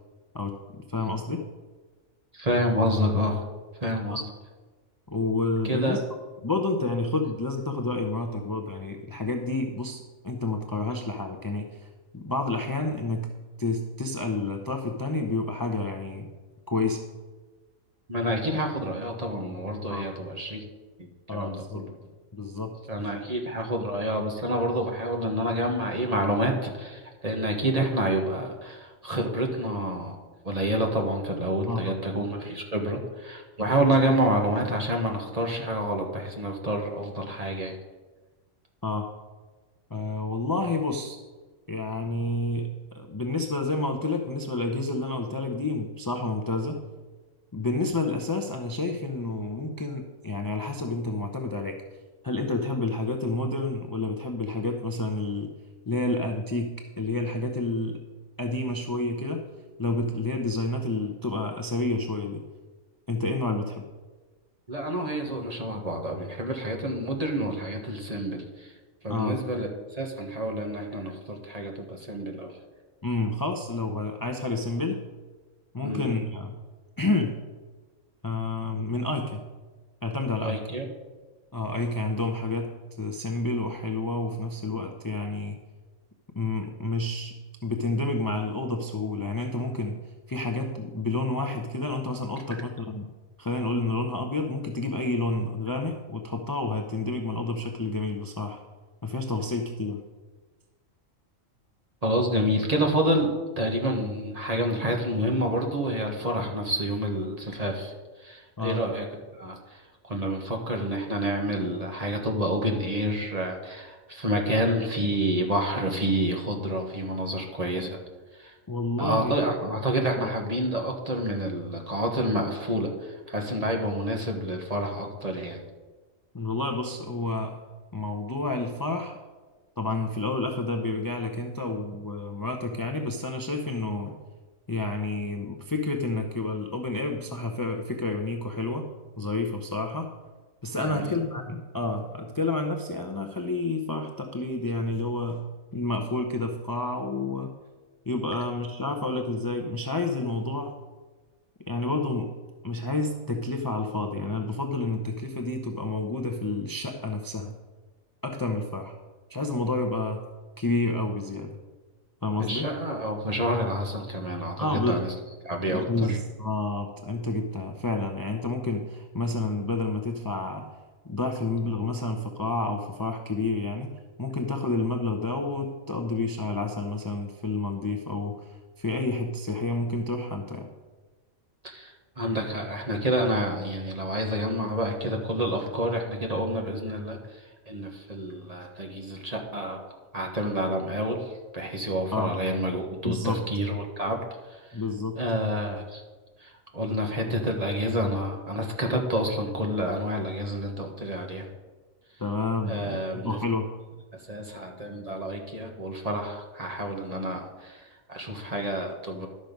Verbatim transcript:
او فاهم قصدي؟ فاهم قصدك، اه فاهم قصدك. وبالنسبه كده. برضه انت يعني خد، لازم تاخد راي مراتك برضه. يعني الحاجات دي بص، انت ما تقررهاش لحالك يعني. بعض الاحيان انك ت- تسال الطرف التاني بيبقى حاجه يعني كويسه. ما انا اكيد هاخد رايها طبعا، وبرضه هي اه. تبقى شريك في اه الكلام ده بالظبط. كله. بالظبط. فانا اكيد هاخد رايها، بس انا برضه بحاول ان انا اجمع ايه معلومات، لان اكيد احنا هيبقى خبرتنا قليله طبعا في الاول، اه. تكاد تكون مفيش خبره. بحاول اجمع معلومات عشان ما نختارش حاجه غلط، بحيث نختار افضل حاجه يعني. اه. آه والله بص، يعني بالنسبة زي ما قلت لك، بالنسبة للأجهزة اللي أنا قلتها لك دي بصراحة ممتازة. بالنسبة للأساس أنا شايف إنه ممكن يعني على حسب أنت معتمد عليك. هل أنت بتحب الحاجات المودرن ولا بتحب الحاجات مثلا ال- اللي هي الأنتيك، اللي هي الحاجات القديمة شوية كده؟ لو بت... اللي هي الديزاينات اللي بتبقى أثرية شوية دي، أنت إيه النوع اللي بتحبه؟ لا، انا وهي ذوقنا شبه بعض أوي. بنحب الحاجات المودرن والحاجات السيمبل. آه. فبالنسبه للاساس هنحاول ان احنا نختار حاجه تبقى سيمبل أوي. امم خلاص، لو عايز حاجة سيمبل ممكن امم. آه من ايكا. اعتمد على ايكا. ايكيا. اه ايكا عندهم حاجات سيمبل وحلوة، وفي نفس الوقت يعني م- مش بتندمج مع الأوضة بسهولة. يعني انت ممكن في حاجات بلون واحد كده، لو انت مثلا اوضتك مثلا خلينا نقول ان لونها ابيض، ممكن تجيب اي لون غامق وتحطها وهتندمج مع الأوضة بشكل جميل بصراحة. ما فيهاش تفاصيل كتير. خلاص جميل كده. فاضل تقريبا حاجة من الحاجات المهمة برضو، هي الفرح نفسه، يوم الزفاف. ايه اه. رأيك؟ آه، كنا بنفكر ان احنا نعمل حاجة تبقى اوبن اير، في مكان فيه بحر، فيه خضرة، فيه مناظر كويسة. والله. أعتقد أعتقد إحنا حابين ده أكتر من القاعات المقفولة. حاسس إن ده هيبقى مناسب للفرح أكتر يعني. والله بص، هو موضوع الفرح طبعا في الاول والاخر ده بيرجع لك انت ومراتك يعني. بس انا شايف انه يعني فكره انك يبقى الاوبن اير بصراحه ف- فكره يونيك وحلوه ظريفه بصراحه. بس انا هتكلم جميل. عن اه هتكلم عن نفسي يعني. انا هخليه فرح تقليدي يعني، اللي هو مقفول كده في قاعه، ويبقى مش عارف اقول لك ازاي. مش عايز الموضوع يعني برضه، مش عايز تكلفة على الفاضي. يعني أنا بفضل إن التكلفة دي تبقى موجودة في الشقة نفسها أكتر من الفرح. مش عايز الموضوع يبقى كبير أوي بزيادة. فاهم في قصدي؟ الشقة أو في شهر العسل كمان، اه أعتقد ده ب... هنستمتع بيه أكتر. بالظبط، أنت جبتها فعلا. يعني أنت ممكن مثلا بدل ما تدفع ضعف المبلغ مثلا في قاعة أو في فرح كبير، يعني ممكن تاخد المبلغ ده وتقضي بيه شهر العسل مثلا في المالديف أو في أي حتة سياحية ممكن تروحها أنت يعني. عندك حق. احنا كده، أنا يعني لو عايز أجمع بقى كده كل الأفكار، احنا كده قلنا بإذن الله إن في تجهيز الشقة هعتمد على مقاول، بحيث يوفر اه عليا المجهود بالظبط. والتفكير والتعب. بالظبط. آه. قلنا في حتة الأجهزة، أنا أنا كتبت أصلا كل أنواع الأجهزة اللي أنت قلت لي عليها. تمام. آه، خطوة بالنسبة حلوة. للأساس هعتمد على أيكيا، والفرح هحاول إن أنا أشوف حاجة تبقى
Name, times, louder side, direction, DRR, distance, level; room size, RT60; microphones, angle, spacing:
voice 1, 0.3-1.4 4.1-4.2 5.1-6.0 6.4-10.0 10.2-11.8 12.1-13.3 13.6-16.3 16.7-17.0 19.9-20.1 21.3-21.9 22.3-23.2 31.7-32.0 38.8-39.1 39.9-41.2 41.7-46.8 47.5-51.8 52.2-55.5 55.9-58.0 58.4-59.4 59.8-62.4 63.1-63.8 69.1-69.4 73.0-75.0 75.7-76.6 77.0-77.4 78.2-79.5 80.0-80.6 81.5-85.6 86.3-87.3 87.6-93.1 93.4-98.6 99.0-100.0 108.6-108.8 118.7-119.4 120.2-120.3 126.3-127.6 127.9-129.2 129.8-134.2 134.7-138.8 139.2-140.1 140.6-147.5 148.1-150.7 151.7-152.4 152.6-157.5 158.2-158.9 159.3-160.2 160.6-161.6 162.2-162.7 164.6-165.1 165.7-170.7 171.0-173.9 174.2-178.5 178.8-180.7 192.1-192.3 193.0-193.5 194.7-195.2 202.2-203.7, left 2 dB, 25° left, 3 dB, 0.5 m, -29 dB
voice 2, 2.3-3.4 3.8-4.2 5.6-6.0 18.1-20.6 21.0-21.8 22.9-30.1 30.4-37.8 64.7-68.7 69.0-72.5 75.8-76.1 80.4-80.9 102.0-107.9 108.2-109.1 109.4-118.0 118.4-118.5 119.0-125.6 140.8-141.2 162.4-165.1 165.4-166.2 181.6-189.9 190.1-194.2 194.5-194.6 195.2-196.0 196.4-201.5 202.7-203.4 204.3-209.3, equal, 30° right, 1 dB, 1.3 m, -28 dB
12.0 x 6.5 x 5.3 m, 1.3 s
omnidirectional pair, 1.4 m